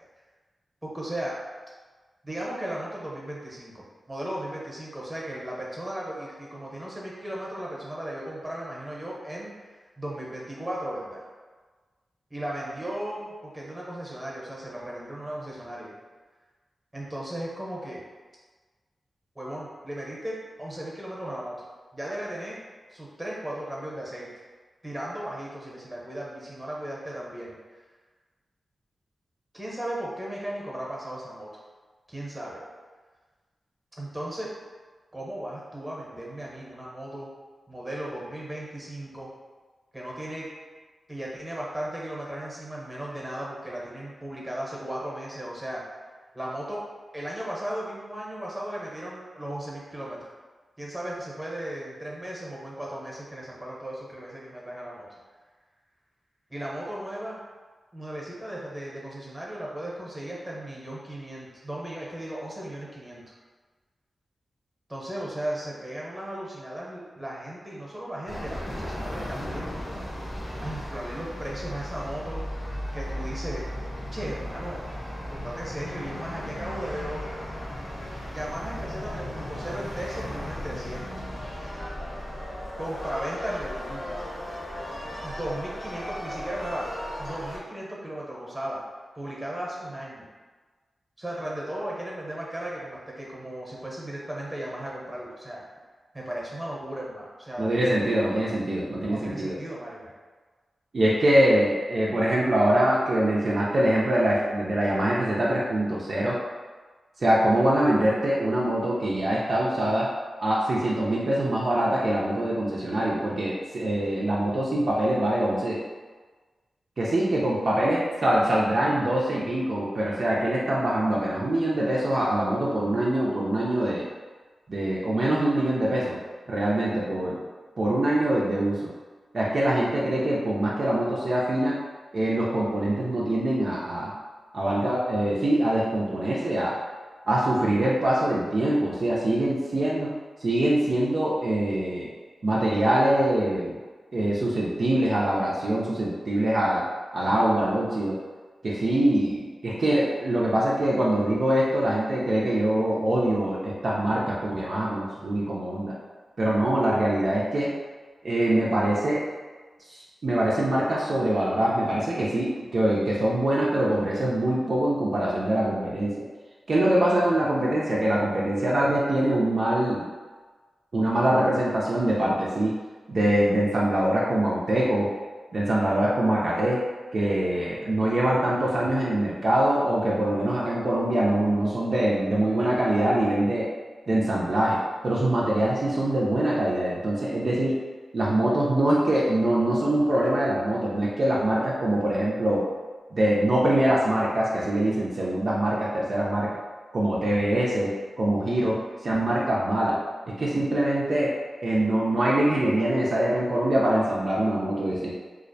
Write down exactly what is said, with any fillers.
Porque, o sea, digamos que la moto es dos mil veinticinco, modelo dos mil veinticinco, o sea que la persona, y, y como tiene once mil kilómetros, la persona la debió comprar, me imagino yo, en dos mil veinticuatro, ¿verdad? Y la vendió porque es de una concesionaria, o sea, se la revendió en una concesionaria. Entonces es como que, huevón, le metiste once mil kilómetros a la moto. Ya debe tener sus tres, cuatro cambios de aceite, tirando bajito si, si la cuidas, y si no la cuidaste también. ¿Quién sabe por qué mecánico habrá pasado esa moto? ¿Quién sabe? Entonces, ¿cómo vas tú a venderme a mí una moto modelo dos mil veinticinco que no tiene, que ya tiene bastante kilometraje encima en menos de nada porque la tienen publicada hace cuatro meses? O sea, la moto, el año pasado, el mismo año pasado, le metieron los once mil kilómetros. ¿Quién sabe si fue de tres meses o fue en cuatro meses que le sacaron todos esos meses que me traen a la moto? Y la moto nueva, nuevecita de, de, de concesionario, la puedes conseguir hasta el millón quinientos, dos millones, es que digo once millones quinientos. Entonces, o sea, se pegan unas alucinadas la gente, y no solo la gente, la gente sino también a inflarle los precios a esa moto que tú dices, che, hermano, portate serio, y más aquí acabo de ver otro. Yamaha está haciendo el punto cero en trece millones trescientos. Compraventa de dos mil quinientos, ni siquiera nueva, dos mil quinientos kilómetros usada, publicada hace un año. O sea, tras de todo la quieren vender más cara que, hasta que como si fuese directamente a Yamaha a comprarlo. O sea, me parece una locura, hermano. O sea, no tiene sentido, no tiene sentido, no tiene no sentido. sentido y es que, eh, por ejemplo, ahora que mencionaste el ejemplo de la, de la Yamaha F Z tres punto cero, o sea, ¿cómo van a venderte una moto que ya está usada a seiscientos mil pesos más barata que la moto de concesionario? Porque eh, la moto sin papeles vale once. Que sí, que con papeles sal, saldrán doce y pico, pero o sea, ¿qué le están bajando? Apenas un millón de pesos a, a la moto por un año, por un año de, de, o menos de un millón de pesos, realmente, por, por un año de, de uso. O sea, es que la gente cree que por más que la moto sea fina, eh, los componentes no tienden a, a, a, valga, eh, sí, a descomponerse, a a sufrir el paso del tiempo. O sea, siguen siendo, siguen siendo eh, materiales eh, susceptibles a la abrasión, susceptibles a, al agua, al óxido. Que sí, es que lo que pasa es que cuando digo esto, la gente cree que yo odio estas marcas como Yamaha, como Suzuki, como Honda. Pero no, la realidad es que eh, me parece, me parecen marcas sobrevaloradas. Me parece que sí, que, que son buenas, pero que ofrecen muy poco en comparación de la competencia. ¿Qué es lo que pasa con la competencia? Que la competencia tal vez tiene un mal, una mala representación de parte sí, de, de ensambladoras como Auteco, de ensambladoras como Acate, que no llevan tantos años en el mercado o que por lo menos acá en Colombia no, no son de, de muy buena calidad a nivel de, de ensamblaje, pero sus materiales sí son de buena calidad. Entonces, es decir, las motos no es que no, no son un problema de las motos, no es que las marcas como por ejemplo de no primeras marcas, que así le dicen, segundas marcas, terceras marcas, como T V S, como Giro, sean marcas malas. Es que simplemente eh, no, no hay la ingeniería necesaria en Colombia para ensamblar una moto de ese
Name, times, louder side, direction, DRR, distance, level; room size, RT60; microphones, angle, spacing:
voice 1, 0.8-1.3 2.2-9.5 10.0-11.2 12.3-15.9 16.9-18.0 19.3-21.7 21.9-22.6 22.9-24.3 24.8-27.6 29.5-31.5 32.1-32.6 34.0-34.5 35.1-37.3 37.7-39.3 39.9-40.5 41.1-45.8 46.3-46.8 47.1-50.3 50.8-55.1 56.5-57.4 57.9-63.2 64.9-69.7 70.6-72.4 72.9-73.6 74.1-74.9 75.3-77.4 78.3-81.1 82.8-84.2 85.2-86.9 87.2-88.8 89.2-90.3 91.2-95.7 96.1-97.7 99.1-100.1, right 1 dB, 15° right, -4 dB, 0.8 m, -36 dB
sound 1, 68.3-87.6, equal, 50° left, 0.8 m, -36 dB
voice 2, 97.6-99.5 100.9-106.4 107.2-110.1 110.4-115.8 117.0-124.0 124.7-126.2 126.5-127.4 127.8-128.9 129.3-131.8 132.1-134.1 134.5-136.7 137.3-140.1 140.4-142.1 142.4-143.8 144.1-146.8 147.1-148.2 148.6-155.9 156.4-157.7 158.2-159.2 159.9-166.3 166.7-170.0 170.9-172.7 173.1-175.1 175.5-176.8 177.1-183.7 184.1-184.8 185.0-187.7 188.1-192.6 193.1-196.5 196.9-200.0 200.4-201.3 201.6-205.1, right 1 dB, 60° right, -5 dB, 0.4 m, -24 dB
2.4 x 2.0 x 2.6 m, 1.4 s
cardioid pair, 45°, 0 cm